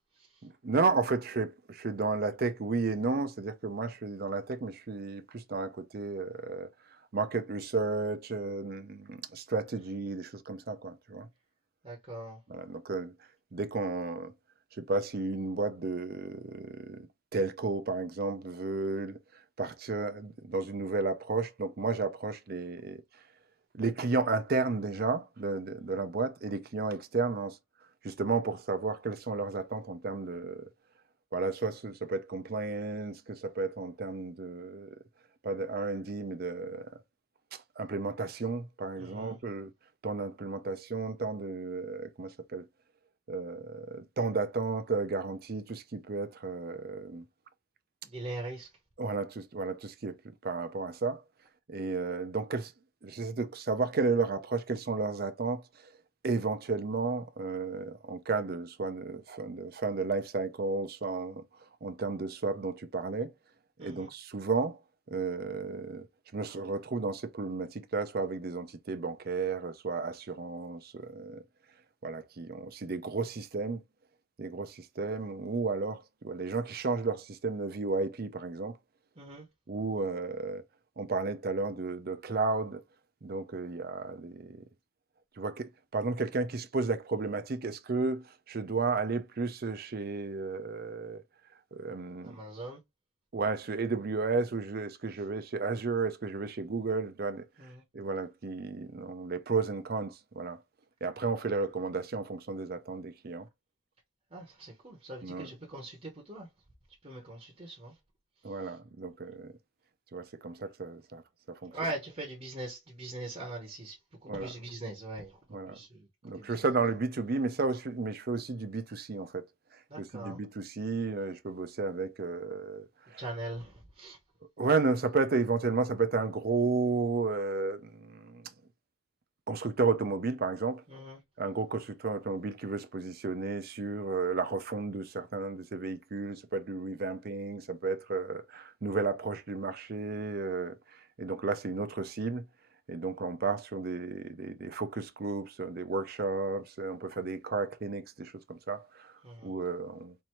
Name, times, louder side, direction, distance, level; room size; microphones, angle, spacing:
voice 1, 0.4-6.7 7.1-11.3 12.5-13.1 13.5-14.3 14.8-19.2 19.6-23.0 23.7-27.6 28.0-30.7 31.3-34.9 35.4-37.0 37.5-39.7 40.0-42.7 43.3-47.3 49.0-50.2 50.4-51.2 51.7-52.7 53.0-55.9 56.2-61.4 61.8-63.3 63.8-64.8 65.1-66.1 66.3-71.4 72.0-73.8 74.4-78.8 79.7-80.6 81.0-82.8 83.2-84.6 85.4-91.2 91.7-92.4 93.3-97.4 97.9-100.6 101.0-103.5 105.2-105.5 108.4-109.5 110.1-111.2 111.5-111.7 114.3-114.5 115.5-115.8 116.2-119.4 119.7-123.2 124.6-128.5 129.5-130.8 131.4-142.5 142.9-149.1 149.4-150.1, right 4 dB, 45° right, 0.5 m, -33 dB
voice 2, 11.8-12.4 39.0-39.4 48.0-48.7 63.8-64.1 79.2-79.5 92.2-92.8 97.6-97.8 104.3-106.5 107.0-107.9 108.6-108.7 111.7-114.0 114.2-115.4 115.7-116.1 116.3-116.5 119.9-120.4 123.2-124.2 130.9-131.2 149.2-149.5, right 1 dB, 30° right, 0.9 m, -41 dB
4.4 x 2.6 x 2.9 m
head